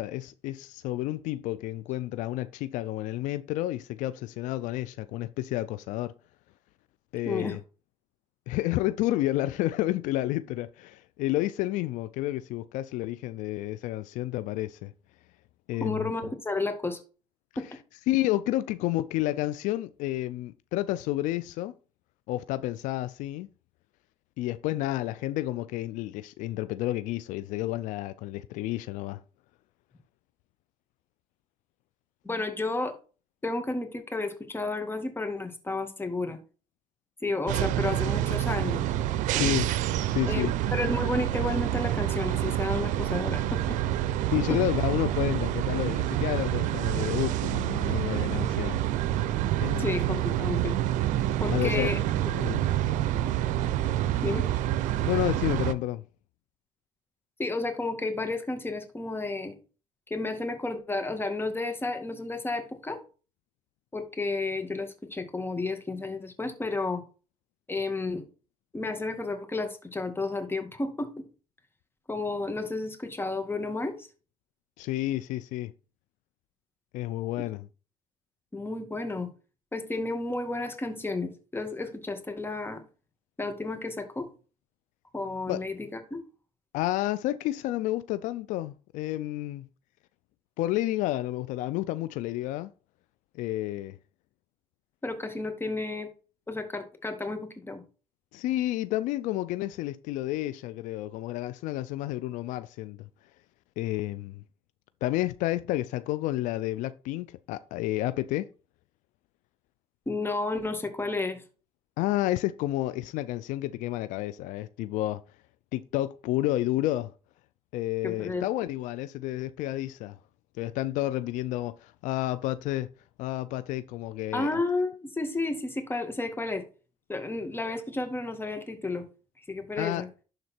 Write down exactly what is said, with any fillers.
Es, es sobre un tipo que encuentra a una chica como en el metro y se queda obsesionado con ella, como una especie de acosador. Mira. Eh, es re turbia la- realmente la letra. Eh, lo dice él mismo, creo que si buscas el origen de esa canción te aparece. Como Em, romantizar el acoso. sí, o creo que como que la canción em, trata sobre eso, o está pensada así, y después nada, la gente como que in- le- interpretó lo que quiso y se quedó con la, con el estribillo nomás. Bueno, yo tengo que admitir que había escuchado algo así, pero no estaba segura. Sí, o sea, pero hace muchos años. Sí, sí, Eh, sí. pero es muy bonita igualmente la canción, así sea una acosadora. Sí, yo creo que cada uno puede interpretarlo de se queda lo que como que le guste, amigo, de la canción. Sí, completamente. Algo sea. Porque, dime. No, no, decime, perdón, perdón. Sí, o sea, como que hay varias canciones como de que me hacen acordar, o sea, no es de esa, no son de esa época, porque yo las escuché como diez quince años después, pero em, me hacen acordar porque las escuchaba todos al tiempo. Como, no sé si has escuchado Bruno Mars. Sí, sí, sí. Es muy bueno. Muy bueno. Pues tiene muy buenas canciones. ¿Las- ¿Escuchaste la, la última que sacó con Pa- Lady Gaga? Ah, ¿sabes qué esa no me gusta tanto? Em, por Lady Gaga no me gusta tanto. Me gusta mucho Lady Gaga. Eh, Pero casi no tiene, o sea, car- canta muy poquito. sí, y también como que no es el estilo de ella, creo. Como que la- es una canción más de Bruno Mars, siento. Em, también está esta que sacó con la de Blackpink, A- eh, A P T. No, no sé cuál es. Ah, esa es como, es una canción que te quema la cabeza, es tipo TikTok puro y duro. Qué Eh, está pereza. bueno igual, eh, se te es pegadiza. Pero están todos repitiendo, ah, pate, ah, pate, como que. Ah, sí, sí, sí, sí, cuál, sé cuál es. La la había escuchado, pero no sabía el título. Así que Ah, pereza.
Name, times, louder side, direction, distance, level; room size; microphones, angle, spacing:
voice 1, 0.0-6.1 7.1-7.6 8.5-14.9 15.7-16.1 18.1-21.7 22.3-23.5 24.4-29.2 39.3-39.7 40.1-40.5 44.3-48.8 49.6-50.0 51.5-51.9 52.4-52.6 55.0-56.0 74.8-75.7 76.9-77.7 85.5-85.6 86.7-89.6 90.6-92.7 93.3-94.0 98.3-103.1 103.8-104.4 105.0-108.5 112.0-115.2 115.7-117.1 117.7-120.2 120.6-122.9 123.2-124.5 129.8-130.0, left 15 dB, 85° left, 0.4 m, -30 dB
voice 2, 15.8-17.0 17.6-17.7 32.2-32.9 33.4-36.4 37.2-38.8 39.3-39.5 40.3-43.8 49.8-50.7 51.4-52.0 52.3-52.6 54.2-54.5 57.4-59.6 60.1-63.0 63.9-67.0 67.7-68.2 68.7-71.2 72.1-74.1 77.4-77.5 78.5-79.3 79.7-82.8 83.4-84.3 85.1-86.2 95.0-96.1 96.5-97.8 110.1-111.4 118.0-118.5 124.3-126.6 127.1-129.0 129.5-130.1, left 2 dB, 15° left, 2.0 m, -32 dB
sound 1, 37.5-55.7, right 13 dB, 80° right, 0.6 m, -27 dB
11.5 x 3.9 x 4.4 m
supercardioid pair, 80°, 13 cm